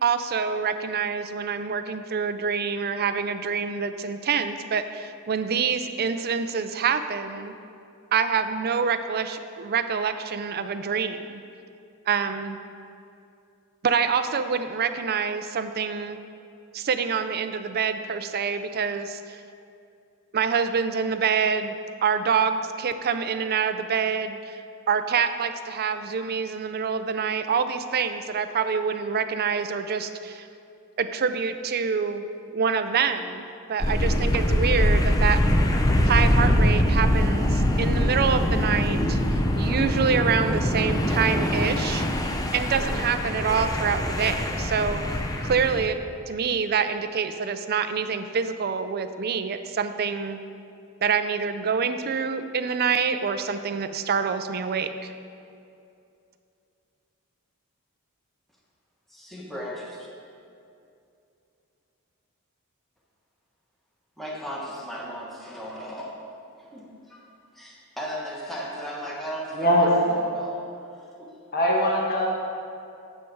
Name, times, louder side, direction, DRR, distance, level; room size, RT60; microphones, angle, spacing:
voice 1, 0.0-7.5 8.1-11.4 12.1-12.6 13.8-16.2 16.7-19.4 20.3-21.8 22.0-24.6 24.9-30.5 31.0-32.3 32.5-35.4 36.1-45.0 45.4-46.0 46.3-50.4 51.0-55.1, right 6 dB, 45° right, 10 dB, 0.5 m, -26 dB
sound 1, 33.8-45.8, left 1 dB, 15° left, 0.6 m, -23 dB
voice 2, 59.3-60.1 64.2-66.1 66.6-67.2 67.5-70.7 70.9-71.3, equal, ahead, -4 dB, 1.2 m, -36 dB
voice 3, 69.5-69.9 71.5-72.3, equal, 45° left, -3 dB, 1.3 m, -21 dB
9.4 x 7.5 x 4.7 m, 2.6 s
head